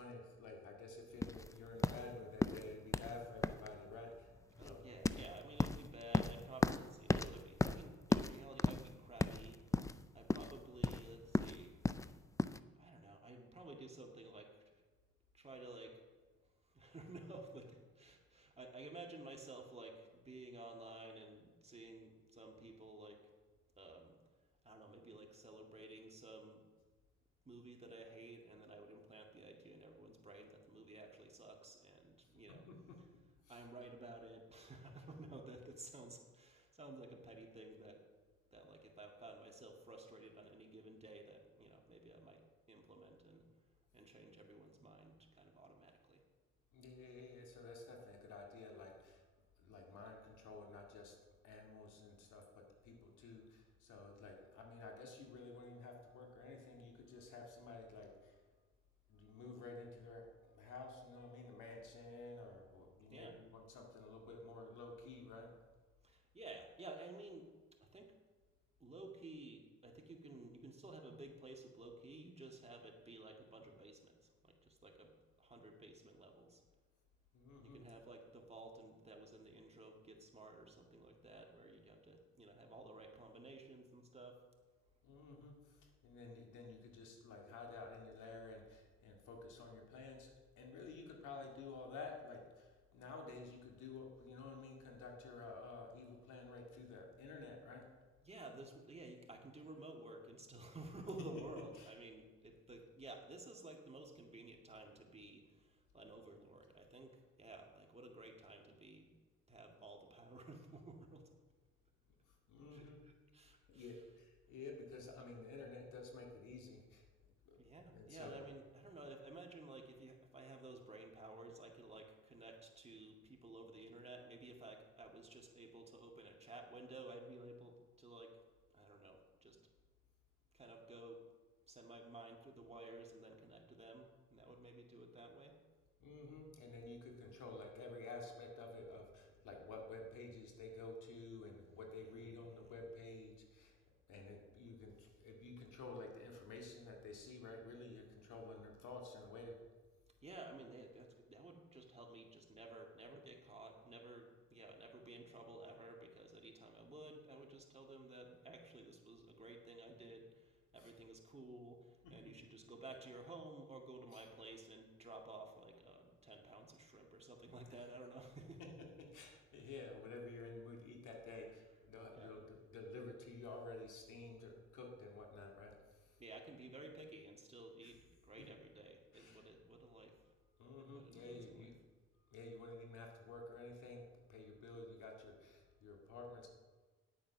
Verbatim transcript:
Like, I guess if you're in bed with that day, it'd be bad for everybody, right? Oh, yeah, yeah, I mean, it'd be bad. I'd probably, let's see, it would be, I mean, in reality, I'd be crappy. I'd probably, let's see, I don't know, I'd probably do something like, try to, like, I don't know, like, I, I imagine myself, like, being online and seeing some people, like, um, I don't know, maybe, like, celebrating some movie that I hate, and then I would implant the idea in everyone's brain that the movie actually sucks, and, you know, I'm right about it. I don't know, that, that sounds sounds like a petty thing that, that, like, if I found myself frustrated on any given day, that, you know, maybe I might implement and, and change everyone's mind kind of automatically. Yeah, yeah, yeah, so that's definitely a good idea, like, like mind control, not just animals and stuff, but the people too. So, like, I mean, I guess you really wouldn't even have to work or anything. You could just have somebody, like, you move right into your house, you know what I mean, a mansion, or, or you yeah. maybe want something a little bit more low-key, right? Yeah, yeah, I mean, I think low-key, I think you can you can still have a big place with low-key, you just have it be like a bunch of basements, like just like a hundred basement levels. Mm-hmm. You can have like the vault and that was in the intro of Get Smart or something like that, where you have to, you know, have all the right combinations and stuff. Mm-hmm. And then you, then you could just like hide out in your lair and, and focus on your plans. And really, you could probably do all that. Like nowadays, you could do, you know what I mean, conduct your uh, uh, evil plan right through the internet, right? Yeah, this yeah, you, I can do remote work and still rule the world. I mean, it, the yeah, this is like the most convenient time to be an overlord. I think, yeah, like what a great time to be, to have all the power in the world. Mm-hmm. Yeah, yeah, because I mean, the internet does make it easy. Yeah, and yeah. So, I mean, I don't know. If, imagine like if you if I have those brain powers, I could like connect to people over the internet. Maybe if I I was just able to open a chat window, I'd be able to like I don't know, just kind of go send my mind through the wires and then connect to them, and that would maybe do it that way. Mm-hmm. And then you could control like every aspect of it, of like what web pages they go to and what they read on the web page. And if you can, if you control like the information that they see, right? Really, you're controlling their thoughts in a way. Yeah, I mean, they, that's, that would just help me just never, never get caught, never, yeah, never be in trouble ever. Because anytime I would, I would just tell them that actually this was a great thing I did. Everything is cool, and you should just go back to your home or go to my place and drop off like uh, ten pounds of shrimp or something like that. I don't know. Yeah, whatever you're in the mood to eat that day, they'll, yeah. they'll deliver to you already steamed or cooked and whatnot, right? Yeah, I can be very picky and still eat great every day. It's what it, what a life. Mm-hmm. What yeah, you, yeah, you wouldn't even have to work or anything, pay your bills, you got your, your apartments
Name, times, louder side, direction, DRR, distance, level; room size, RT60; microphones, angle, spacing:
voice 1, 0.0-4.3 4.6-4.9 32.5-33.6 46.7-49.2 49.6-51.2 51.4-58.4 59.1-65.5 77.3-77.8 85.0-97.9 101.3-101.4 101.8-101.9 112.3-113.0 113.7-117.0 117.5-117.6 117.9-118.4 136.0-143.8 144.1-149.6 160.8-160.9 162.0-162.2 164.1-164.2 168.6-176.2 177.8-177.9 178.4-178.5 179.1-179.4 180.6-181.7 182.3-186.5, left 3 dB, 85° left, 2 dB, 2.2 m, -53 dB
boot steps on concrete foley, 1.2-12.6, left 3 dB, 10° left, 0.4 m, -38 dB
voice 2, 4.6-11.8 12.8-14.8 15.3-16.0 16.6-23.2 23.8-24.2 24.6-26.6 27.5-32.7 33.5-38.0 38.5-42.4 42.7-43.4 43.9-46.2 63.1-63.4 66.0-67.5 67.8-68.1 68.8-75.1 75.4-76.6 77.6-84.4 98.2-109.1 109.5-111.3 112.7-114.0 117.6-128.3 128.7-129.6 130.5-131.2 131.7-135.6 142.1-142.7 150.2-168.7 172.1-172.3 176.2-180.1 180.7-181.7, right 2 dB, 20° right, 2 dB, 2.1 m, -55 dB
10.0 x 8.6 x 5.9 m, 1.3 s
cardioid pair, 90°, 30 cm